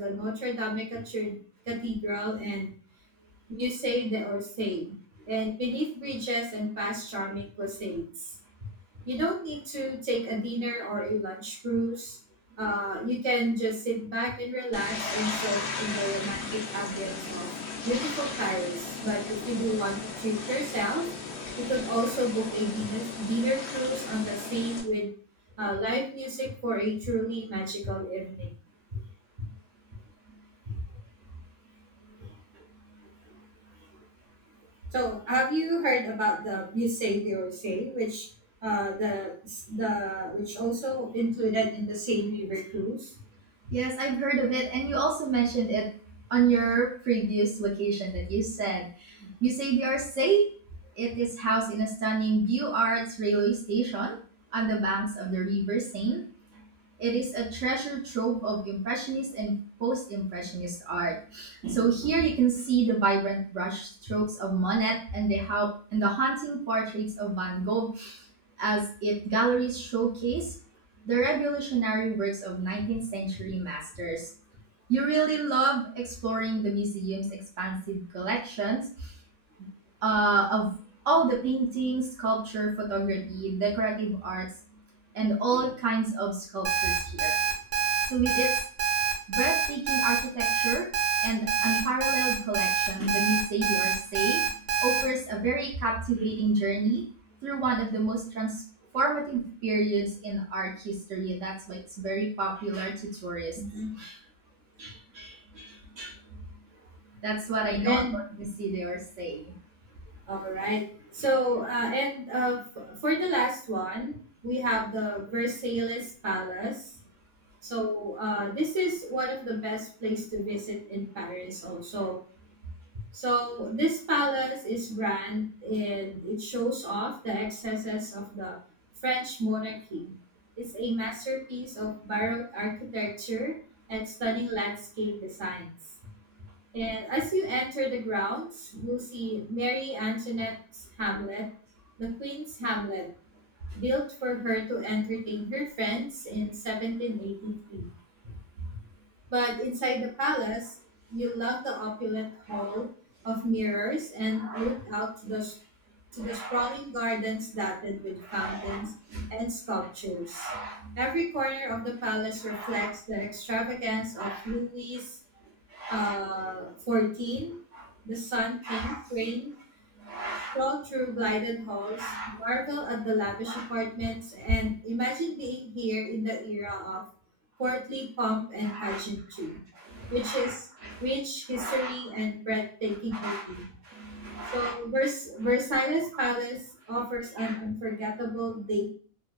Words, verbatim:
the Notre Dame Cathedral and Musée d'Orsay, and beneath bridges and past charming facades. You don't need to take a dinner or a lunch cruise. Uh, you can just sit back and relax and soak in the romantic ambience of beautiful Paris. But if you do want to treat yourself, you could also book a dinner, dinner cruise on the Seine with uh, live music for a truly magical evening. So, have you heard about the Musée d'Orsay, which uh, the the which also included in the same river cruise? Yes, I've heard of it, and you also mentioned it on your previous vacation that you said. Musée d'Orsay, it is housed in a stunning View Arts railway station on the banks of the River Seine. It is a treasure trove of Impressionist and post Impressionist art. So here you can see the vibrant brush strokes of Monet and the, how, and the haunting portraits of Van Gogh as its galleries showcase the revolutionary works of nineteenth century masters. You really love exploring the museum's expansive collections uh, of all the paintings, sculpture, photography, decorative arts, and all kinds of sculptures here. So with its breathtaking architecture and unparalleled collection, the Musée d'Orsay offers a very captivating journey through one of the most transformative periods in art history. That's why it's very popular to tourists. That's what I know And about Musée d'Orsay. all right. So, uh, and uh, f- for the last one, we have the Versailles Palace. So, uh, this is one of the best place to visit in Paris also. So, this palace is grand and it shows off the excesses of the French monarchy. It's a masterpiece of Baroque architecture and stunning landscape designs. And as you enter the grounds, you'll see Mary Antoinette's Hamlet, the Queen's Hamlet, built for her to entertain her friends in seventeen eighty-three. But inside the palace, you love the opulent hall of mirrors and look out to the, to the sprawling gardens dotted with fountains and sculptures. Every corner of the palace reflects the extravagance of Louis uh, fourteen, the Sun King's reign. Stroll through glided halls, marvel at the lavish apartments, and imagine being here in the era of courtly pomp and pageantry, which is rich history and breathtaking beauty. So Vers- Versailles Palace offers an unforgettable day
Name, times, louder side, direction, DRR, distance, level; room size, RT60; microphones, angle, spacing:
voice 1, 0.0-1.3 1.7-2.7 3.5-4.9 5.3-8.0 9.0-12.2 12.6-17.5 17.8-21.0 21.6-25.1 25.6-28.5 28.9-29.0 29.4-29.5 30.7-30.8 32.2-32.3 34.9-38.3 38.6-43.1 43.6-43.7 103.6-104.0 107.6-108.2 110.3-116.9 117.6-122.2 123.1-128.5 129.0-130.1 130.6-133.5 133.9-135.7 136.7-141.4 142.0-143.1 143.7-147.9 148.2-148.3 149.3-150.7 151.1-152.9 153.2-155.5 156.1-158.9 159.3-160.5 161.0-165.2 165.9-167.5 168.0-169.5 170.5-177.0 177.6-179.6 180.1-180.7 181.0-183.7 184.5-186.6 186.9-188.9, equal, 35° right, -2 dB, 0.7 m, -31 dB
sound 1, 14.7-24.8, left 4 dB, 60° left, 0.8 m, -36 dB
voice 2, 43.7-45.9 46.3-50.4 51.0-54.2 54.5-56.2 56.5-56.6 57.0-59.5 59.8-68.2 68.6-70.5 71.1-74.3 74.9-79.1 80.0-80.8 81.0-84.5 85.1-87.3 88.1-88.6 89.3-90.9 91.2-97.0 97.4-98.6 98.9-102.9 103.2-103.5 104.0-104.1 104.8-106.2 107.2-109.5 152.5-152.8 154.4-154.7 156.2-156.7 158.2-158.8 159.1-159.3 160.3-161.0 162.5-162.9 164.2-164.5 165.7-166.1 167.7-167.8 168.6-169.3 170.0-170.6 171.9-172.4 173.5-173.7 178.6-179.0 179.7-180.5 180.8-181.0 181.5-181.9 183.1-183.4 183.8-184.7 186.9-187.0 187.4-187.5, right 4 dB, 65° right, -2 dB, 1.0 m, -29 dB
Alarm, 86.6-95.0, right 7 dB, 85° right, 1.2 m, -26 dB
2.8 x 2.1 x 2.3 m, 0.42 s
omnidirectional pair, 1.5 m